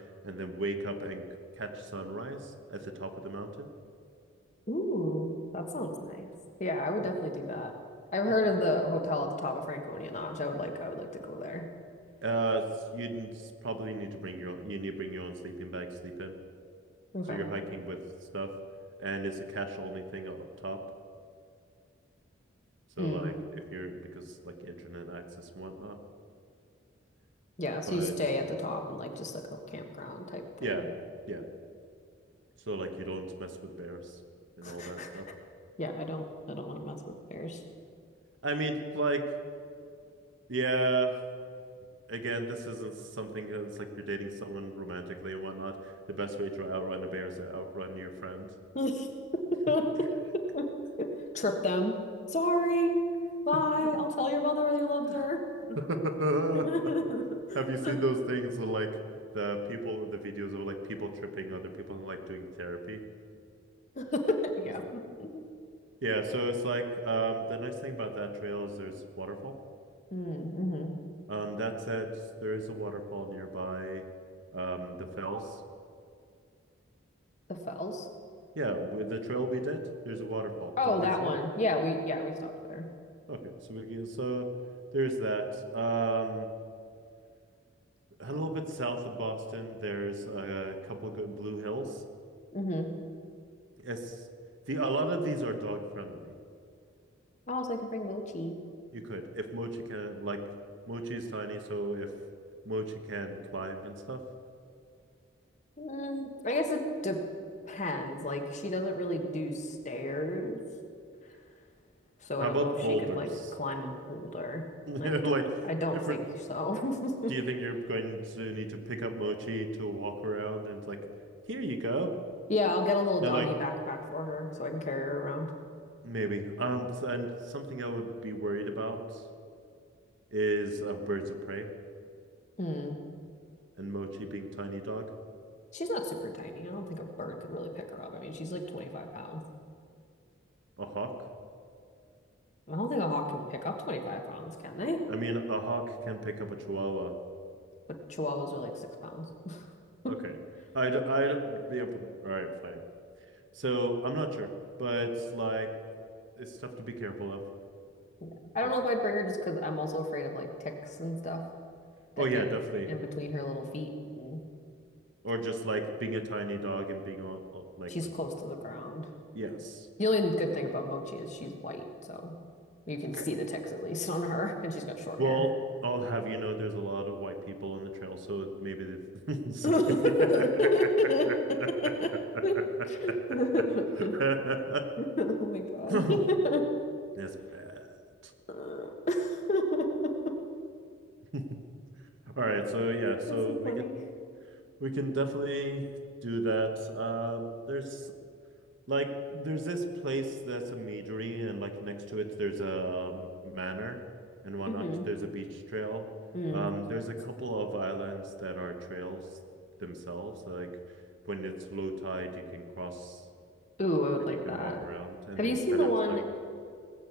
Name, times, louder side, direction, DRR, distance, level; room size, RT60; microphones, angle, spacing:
voice 1, 0.2-1.3 1.6-3.7 7.0-7.1 8.3-8.4 12.2-12.7 12.9-16.3 17.3-18.0 18.3-18.5 19.0-20.8 23.0-26.0 27.9-28.1 30.6-30.9 31.3-31.4 32.7-34.1 34.6-35.2 38.4-39.3 40.5-41.2 42.1-48.5 53.8-53.9 55.1-55.2 55.8-56.6 57.5-58.9 59.3-63.0 66.0-69.5 71.3-72.1 72.4-74.0 74.5-75.6 78.5-80.7 81.0-81.3 83.3-84.5 84.9-86.5 88.2-92.0 93.8-94.1 94.7-96.3 98.9-100.4 100.9-102.1 102.6-104.2 112.4-113.5 114.9-115.4 116.1-116.2 117.3-121.0 121.5-122.1 123.2-123.5 126.0-129.2 130.3-131.7 133.8-135.1 140.8-141.1 145.1-147.1 150.1-150.4 150.7-152.8 153.5-154.5 154.8-155.7 156.4-157.4 158.6-158.7 162.2-162.9 165.2-167.9 169.3-169.9 173.1-173.2 175.2-175.5 175.8-179.0 179.3-179.7 180.3-180.9 181.2-181.7 184.1-184.8 185.9-186.2 187.2-187.9 188.2-188.3 191.3-191.4 192.4-193.9 194.8-195.9 196.2-198.1 198.9-204.0 204.4-206.0 206.5-209.2 209.8-210.7 211.3-213.2 214.5-215.9, right 2 dB, 65° right, 6 dB, 1.3 m, -34 dB
voice 2, 4.7-6.3 6.6-7.7 8.1-11.6 17.1-17.5 23.0-23.3 27.6-29.4 29.7-30.8 34.6-35.3 35.8-37.0 37.3-37.6 48.7-49.1 49.7-49.8 50.5-50.7 51.0-51.1 51.3-51.9 52.3-53.0 53.5-55.4 55.7-55.8 56.6-57.2 57.5-58.0 63.9-65.3 70.1-70.9 77.5-78.1 80.8-82.9 92.5-92.9 97.5-98.6 105.8-107.2 107.7-110.6 112.2-112.7 113.0-113.3 113.6-114.6 115.0-115.3 115.6-116.2 116.5-117.3 122.5-125.5 132.6-133.0 135.7-139.4 142.7-145.0 148.1-149.7 158.2-161.4 162.2-162.4 162.9-163.9 164.1-164.4 167.9-169.1 170.0-172.3 172.9-175.4 179.6-181.6 181.8-182.1 182.4-182.6 182.9-183.7 184.0-184.2 185.0-186.6 188.5-190.1 193.3-193.4 193.6-193.9 204.7-205.0 206.3-206.7 213.8-214.8 215.4-216.2, left 1 dB, 35° left, 5 dB, 1.4 m, -31 dB
19.0 x 7.7 x 8.1 m, 2.3 s
head